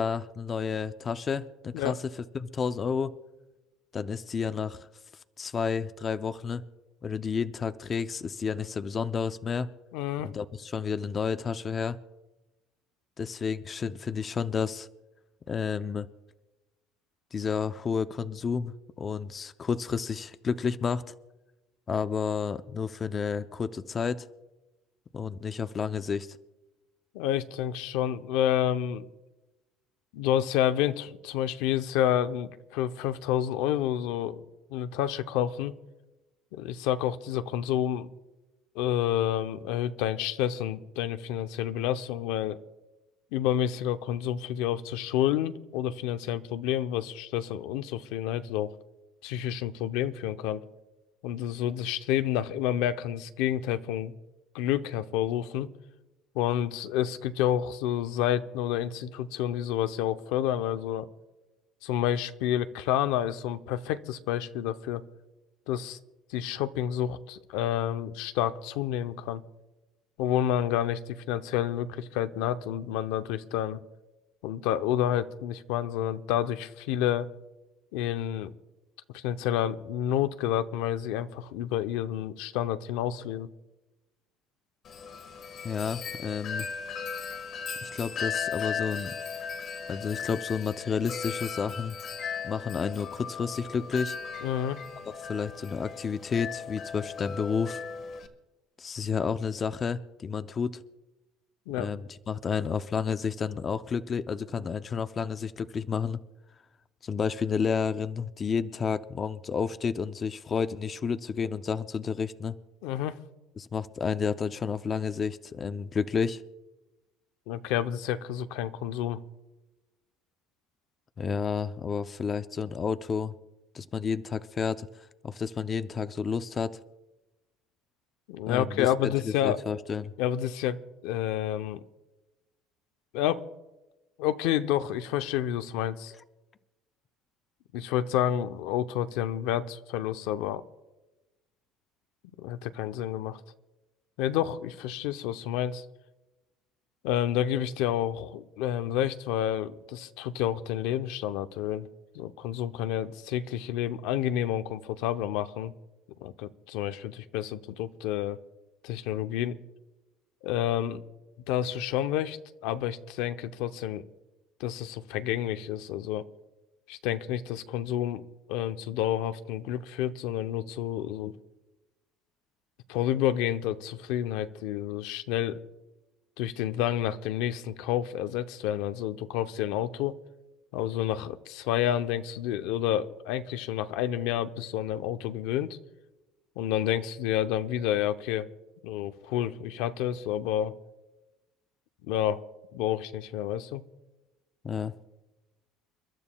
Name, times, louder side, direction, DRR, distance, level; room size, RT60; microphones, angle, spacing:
voice 1, 0.0-2.0 2.3-3.1 3.9-4.9 5.4-6.6 7.0-9.7 10.2-12.0 13.2-14.9 15.5-16.1 17.3-21.0 21.9-24.2 25.1-26.4 85.6-86.7 87.8-89.1 89.9-91.9 92.4-94.2 95.0-97.8 98.8-100.8 101.8-106.2 107.0-112.5 113.6-116.4 121.2-123.3 123.7-124.9 125.2-126.8 128.5-130.1 194.6-194.9, left 6 dB, 25° left, 11 dB, 0.5 m, -31 dB
voice 2, 9.9-10.3 27.1-29.1 30.1-34.4 34.7-35.7 36.5-38.1 38.8-42.6 43.3-48.7 49.2-50.6 51.2-54.1 54.5-55.7 56.3-61.1 61.8-65.0 65.7-66.0 66.3-69.4 70.2-73.8 74.4-77.3 77.9-78.5 79.1-83.5 94.4-94.8 101.7-101.9 112.8-113.2 117.5-119.2 128.3-129.6 130.2-130.8 131.0-131.8 133.1-133.4 134.2-136.1 137.7-140.6 142.4-143.4 144.2-145.8 147.0-151.9 152.1-155.7 156.2-158.4 158.8-159.6 160.4-161.0 161.5-162.4 162.6-164.0 164.6-166.3 166.9-168.2 168.5-171.3 172.9-175.6 176.4-180.2 180.7-185.8 186.6-188.5 188.8-190.7 192.1-192.4 192.7-193.8, left 11 dB, 85° left, 10 dB, 0.6 m, -29 dB
Wind chime, 84.9-98.3, left 6 dB, 40° left, 1.3 m, -37 dB
29.5 x 12.5 x 2.3 m, 1.1 s
cardioid pair, 150°, 0 cm